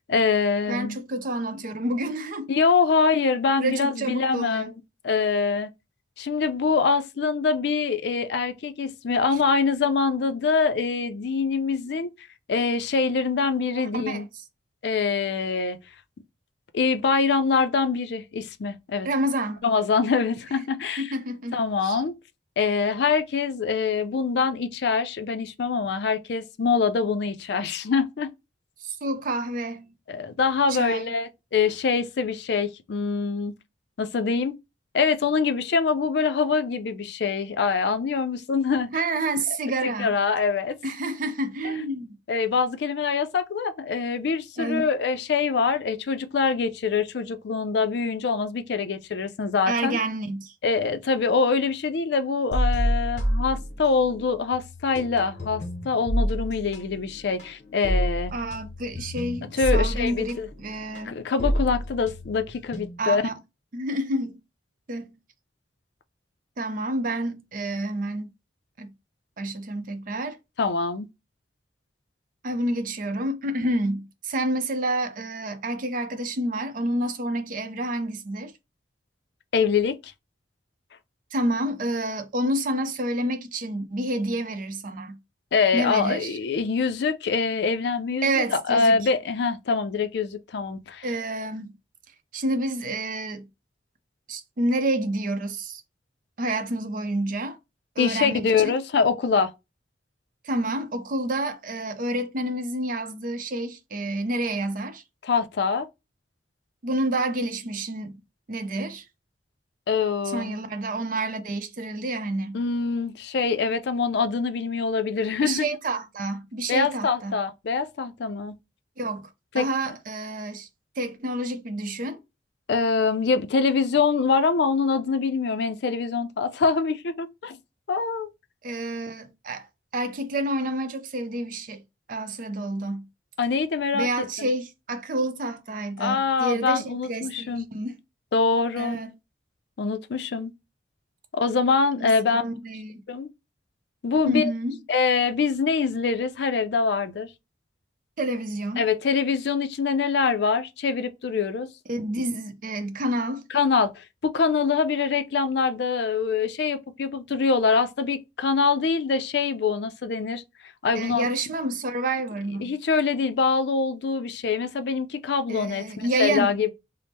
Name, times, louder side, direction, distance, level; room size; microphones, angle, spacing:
voice 1, 0.1-1.0 2.5-4.7 5.0-5.7 6.2-12.1 12.5-14.3 14.8-15.8 16.7-19.1 19.6-21.1 21.5-22.1 22.6-28.3 30.1-33.5 34.0-34.6 34.9-38.9 39.8-40.8 41.6-41.8 42.3-50.0 50.6-58.3 59.5-60.5 61.0-63.3 70.6-71.1 79.5-80.1 85.5-91.1 98.0-99.5 105.2-105.9 109.9-110.5 112.5-115.7 116.7-118.5 119.5-119.7 122.7-127.6 127.9-128.3 133.4-134.3 136.0-137.7 138.3-139.0 139.8-140.5 141.3-142.4 143.1-143.3 144.0-144.5 144.9-147.3 148.8-151.7 153.5-160.4 160.8-161.3 162.6-165.8 166.2-166.7, left 5 dB, 65° left, 0.4 m, -24 dB
voice 2, 0.7-2.5 3.6-4.7 13.7-14.4 19.0-19.6 20.6-20.7 21.0-22.0 28.8-29.9 30.7-31.1 38.9-40.1 40.8-42.2 44.6-44.8 49.7-50.5 58.3-61.2 63.0-63.3 63.7-64.4 64.9-65.1 66.6-68.3 68.8-68.9 69.4-70.4 72.4-78.5 81.3-85.2 85.7-86.4 88.2-89.1 91.0-91.7 92.3-93.5 94.3-95.8 96.4-97.6 98.0-98.7 100.4-105.0 106.8-108.1 108.5-109.0 110.3-112.6 115.4-117.4 119.0-119.3 119.5-120.7 121.0-122.2 128.6-129.7 129.9-131.8 132.1-133.1 133.9-138.0 138.8-139.1 142.0-143.0 144.2-144.8 148.2-148.8 151.9-153.4 160.9-162.7 165.5-166.6, right 1 dB, 50° right, 0.6 m, -29 dB
sound 1, 52.5-54.2 54.5-63.2, equal, 40° left, 0.9 m, -28 dB
3.4 x 2.0 x 4.1 m
head